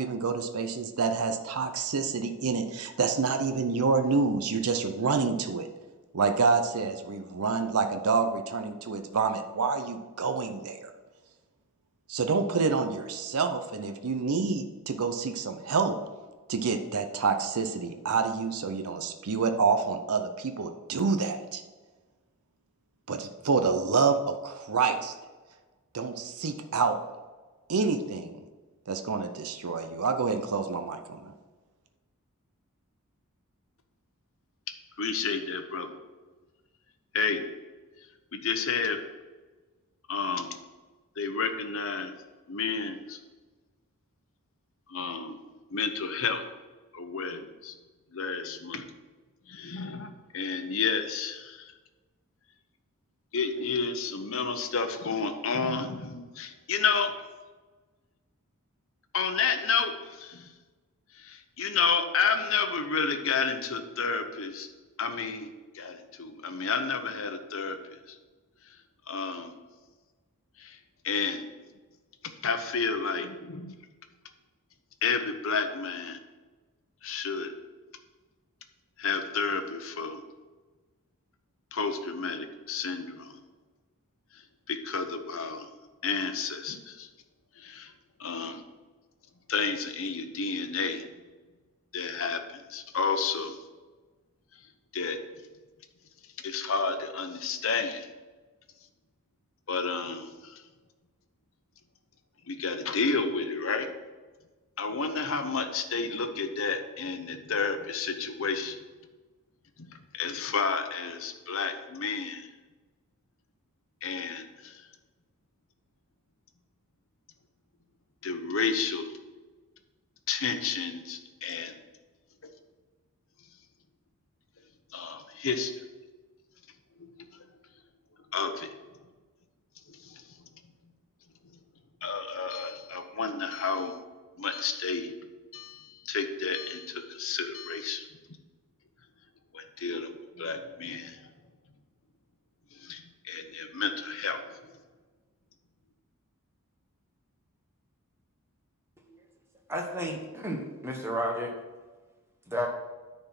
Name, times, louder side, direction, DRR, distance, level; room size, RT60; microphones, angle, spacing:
voice 1, 0.0-5.7 6.1-10.9 12.1-16.0 16.5-21.6 23.1-25.1 25.9-27.0 27.7-28.4 28.9-31.3, right 4 dB, 80° right, 8 dB, 0.6 m, -28 dB
voice 2, 35.0-36.0 37.1-37.4 38.3-39.0 40.1-40.6 41.2-42.1 42.5-43.2 44.9-45.4 45.7-46.4 46.9-47.7 48.1-48.9 49.5-51.7 53.3-57.1 59.1-60.5 61.1-64.7 65.0-67.8 68.1-68.2 69.1-69.6 70.6-70.8 71.0-71.4 72.4-73.7 75.0-76.2 77.0-77.5 79.0-80.2 81.7-83.4 84.7-85.7 86.0-87.1 87.6-87.9 88.2-88.6 89.5-91.0 91.9-93.6 94.9-95.2 96.4-98.1 99.7-100.6 102.5-103.9 104.8-108.8 109.8-112.5 114.0-114.8 118.2-119.1 120.3-121.7 124.9-125.7 127.0-127.1 128.3-128.7 129.9-130.2 132.0-133.9 134.4-135.1 135.5-138.1 139.5-140.1 140.4-141.2 142.7-144.6, left 5 dB, 65° left, 7 dB, 0.8 m, -31 dB
voice 3, 149.7-151.5 152.5-152.7, equal, 10° right, 1 dB, 1.1 m, -32 dB
9.8 x 4.3 x 5.9 m, 1.3 s
head